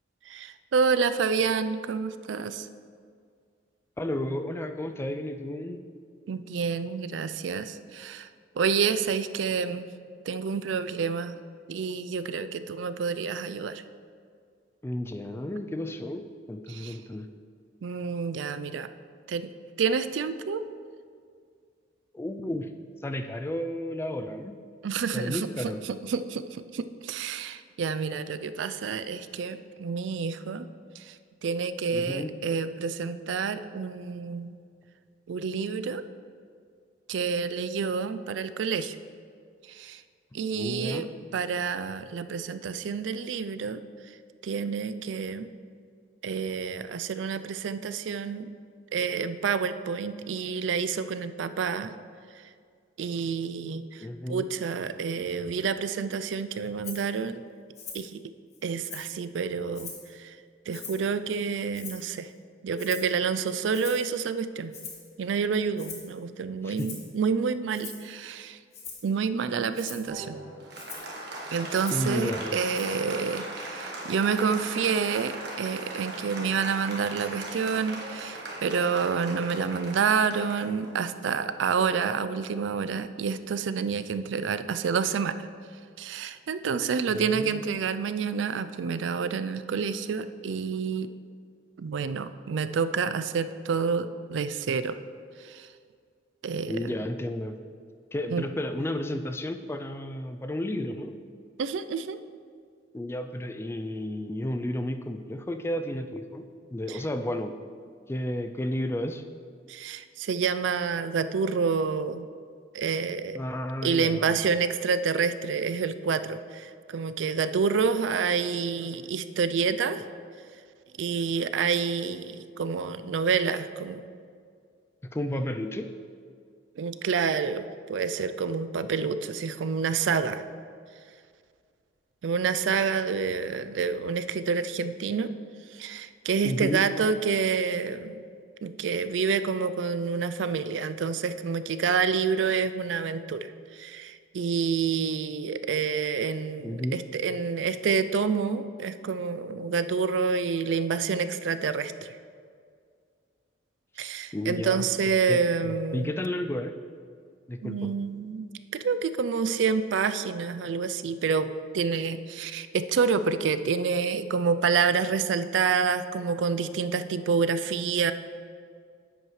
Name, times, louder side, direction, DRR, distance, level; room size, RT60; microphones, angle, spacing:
voice 1, 0.3-2.7 6.3-8.3 8.6-9.9 10.3-11.3 11.7-13.8 16.7-17.0 17.8-18.9 19.3-19.5 19.8-20.6 24.8-30.7 31.0-31.2 31.4-34.6 35.3-36.0 37.1-39.0 39.7-40.0 40.3-41.1 41.3-43.8 44.4-45.5 46.2-48.5 48.9-51.9 53.0-57.4 57.9-58.2 58.6-60.4 60.7-62.3 62.6-64.7 65.2-68.6 69.0-70.4 71.5-85.5 86.0-91.1 91.8-95.0 95.4-95.7 96.4-96.9 98.3-98.4 101.6-102.2 106.9-107.0 109.7-112.2 112.7-113.4 113.8-120.1 121.0-124.0 126.8-130.4 132.2-135.3 135.7-138.2 138.6-152.2 154.0-156.1 157.6-158.5 158.8-168.1, right 5 dB, 80° right, 12 dB, 0.4 m, -28 dB
voice 2, 4.0-5.8 14.8-17.3 22.1-22.7 23.0-24.6 25.1-25.8 31.9-32.3 40.5-41.1 54.0-54.5 66.6-66.9 71.9-72.6 87.1-87.6 96.7-97.6 98.1-101.2 102.9-107.6 108.1-109.2 113.3-114.4 125.1-125.9 136.4-136.9 146.6-147.0 154.0-154.9 155.3-155.4 155.6-156.7 157.5-157.9, left 1 dB, 15° left, 7 dB, 0.3 m, -32 dB
Rattle (instrument), 56.8-57.1 57.7-58.1 58.5-59.2 59.7-60.1 60.7-61.1 61.7-62.2 62.8-63.1 63.7-64.1 64.7-65.1 65.8-66.1 66.7-67.1 67.7-68.1 68.7-69.1 69.7-70.1 70.7-71.1 71.7-72.1 72.7-72.8, left 5 dB, 35° left, 1.2 m, -42 dB
Applause, 70.1-81.9, right 1 dB, 60° right, 1.4 m, -39 dB
10.0 x 8.0 x 3.2 m, 2.1 s
head